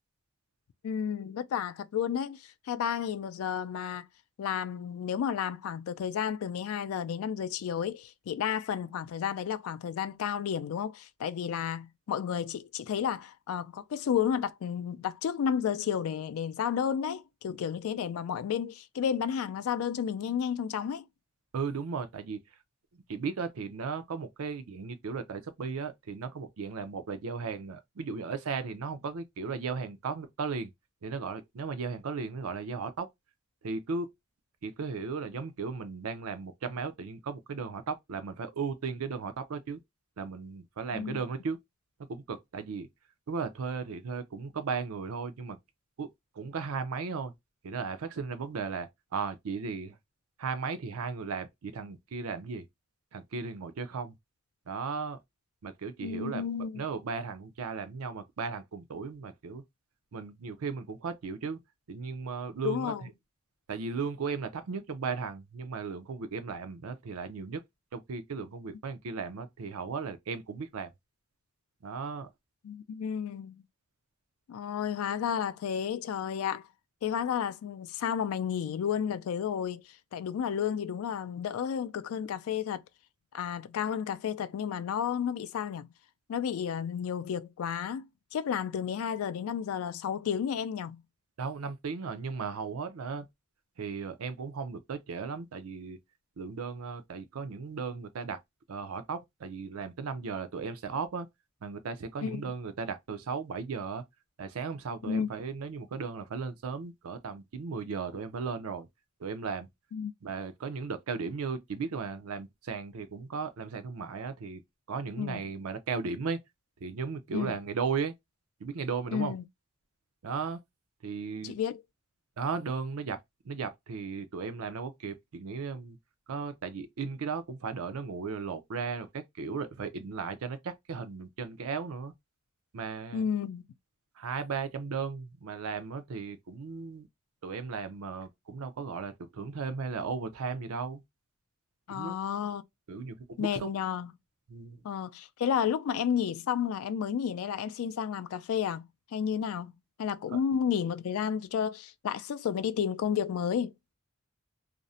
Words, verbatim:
Ừm, vất vả thật luôn đấy. hai mươi ba nghìn một giờ mà làm, nếu mà làm khoảng từ thời gian từ mười hai giờ đến năm giờ chiều ấy thì đa phần khoảng thời gian đấy là khoảng thời gian cao điểm đúng không? Tại vì là mọi người, chị chị thấy là ờ, có cái xu hướng là đặt đặt trước năm giờ chiều để để giao đơn đấy, kiểu kiểu như thế để mà mọi bên, cái bên bán hàng nó giao đơn cho mình nhanh nhanh chóng chóng ấy. Ừ đúng rồi, tại vì chị biết á, thì nó có một cái dạng như kiểu là tại Shopee á, thì nó có một dạng là một là giao hàng, ví dụ như ở xa thì nó không có cái kiểu là giao hàng có có liền, thì nó gọi là, nếu mà giao hàng có liền nó gọi là giao hỏa tốc. Thì cứ chị cứ hiểu là giống kiểu mình đang làm một trăm máu, tự nhiên có một cái đơn hỏa tốc là mình phải ưu tiên cái đơn hỏa tốc đó trước, là mình phải làm cái đơn đó trước. Nó cũng cực, tại vì lúc đó là thuê thì thuê cũng có ba người thôi, nhưng mà cu- cũng có hai máy thôi, thì nó lại phát sinh ra vấn đề là à, chị thì hai máy thì hai người làm, chị thằng kia làm cái gì, thằng kia thì ngồi chơi không đó. Mà kiểu chị hiểu là Ừm. nếu mà ba thằng con trai làm với nhau mà ba thằng cùng tuổi mà kiểu mình nhiều khi mình cũng khó chịu chứ. Tự nhiên mà Đúng lương á thì rồi. tại vì lương của em là thấp nhất trong ba thằng, nhưng mà lượng công việc em làm đó thì lại nhiều nhất, trong khi cái lượng công việc mấy thằng kia làm á thì hầu hết là em cũng biết làm đó. Ừm. Ôi, hóa ra là thế, trời ạ. Thế hóa ra là sao mà mày nghỉ luôn là thế rồi. Tại đúng là lương thì đúng là đỡ hơn, cực hơn cà phê thật. À, cao hơn cà phê thật, nhưng mà nó nó bị sao nhỉ? Nó bị ờ, nhiều việc quá. Chiếp làm từ mười hai giờ đến năm giờ là sáu tiếng nha em nhỉ? Đâu năm tiếng rồi, nhưng mà hầu hết là thì ờ, em cũng không được tới trễ lắm, tại vì lượng đơn ờ, tại vì có những đơn người ta đặt ờ, hỏa tốc, tại vì làm tới năm giờ là tụi em sẽ off á, mà người ta sẽ có Ừ. những đơn người ta đặt từ sáu bảy giờ á, là sáng hôm sau tụi em Ừ. phải, nếu như một cái đơn là phải lên sớm cỡ tầm chín mười giờ tụi em phải lên rồi tụi em làm. Ừ. Mà có những đợt cao điểm như chị biết mà, làm sàn thì cũng có, làm sàn thương mại á, thì có những Ừ. ngày mà nó cao điểm ấy, thì giống như kiểu Ừ. là ngày đôi ấy, chị biết ngày đôi mà đúng không Ừ. đó. Thì Chị biết. đó, đơn nó dập nó dập thì tụi em làm đâu có kịp, chị nghĩ um, có, tại vì in cái đó cũng phải đợi nó nguội rồi lột ra rồi các kiểu, rồi phải in lại cho nó chắc cái hình trên cái áo nữa. Mà Ừ. hai ba trăm đơn mà làm á thì cũng, tụi em làm mà cũng đâu có gọi là được thưởng thêm hay là overtime gì đâu, cũng rất Ờ, kiểu nhiều khi cũng bức mệt xúc. nhờ. Ừ. Ờ, thế là lúc mà em nghỉ xong là em mới nghỉ đấy là em xin sang làm cà phê à? Hay như nào? Hay là cũng nghỉ một thời gian cho lại sức rồi mới đi tìm công việc mới?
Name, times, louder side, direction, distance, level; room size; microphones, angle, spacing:
voice 1, 0.8-4.1 4.4-21.0 40.9-41.2 56.0-56.8 62.6-63.0 72.6-73.6 74.5-76.7 77.0-79.8 80.1-82.8 83.3-85.9 86.3-91.0 102.2-102.4 105.1-105.3 109.9-110.1 115.2-115.4 117.3-117.6 119.1-119.4 121.4-121.8 133.1-133.6 141.9-142.6 143.4-144.1 144.8-149.7 150.0-153.7, left 8 dB, 85° left, 0.3 m, -32 dB
voice 2, 21.5-22.4 22.9-30.7 31.0-33.1 33.6-34.1 34.6-39.8 40.2-41.6 42.1-42.9 43.3-45.6 46.0-46.1 46.4-47.3 47.6-50.0 50.4-52.6 53.1-54.1 54.7-55.2 55.6-56.4 56.7-59.6 60.1-61.6 61.9-62.9 63.7-67.6 67.9-70.9 71.8-72.3 91.4-93.3 93.8-96.0 96.4-98.4 98.7-101.3 101.6-104.0 104.4-108.9 109.2-109.7 110.2-114.6 114.9-116.4 116.8-118.1 118.6-119.3 120.2-120.6 121.0-121.6 122.4-123.2 123.4-126.0 126.3-132.1 132.7-133.3 134.2-137.1 137.4-141.0 141.9-142.2 142.9-143.7 144.5-144.8 150.3-150.4, right 5 dB, 90° right, 0.5 m, -36 dB
2.5 x 2.0 x 2.6 m
head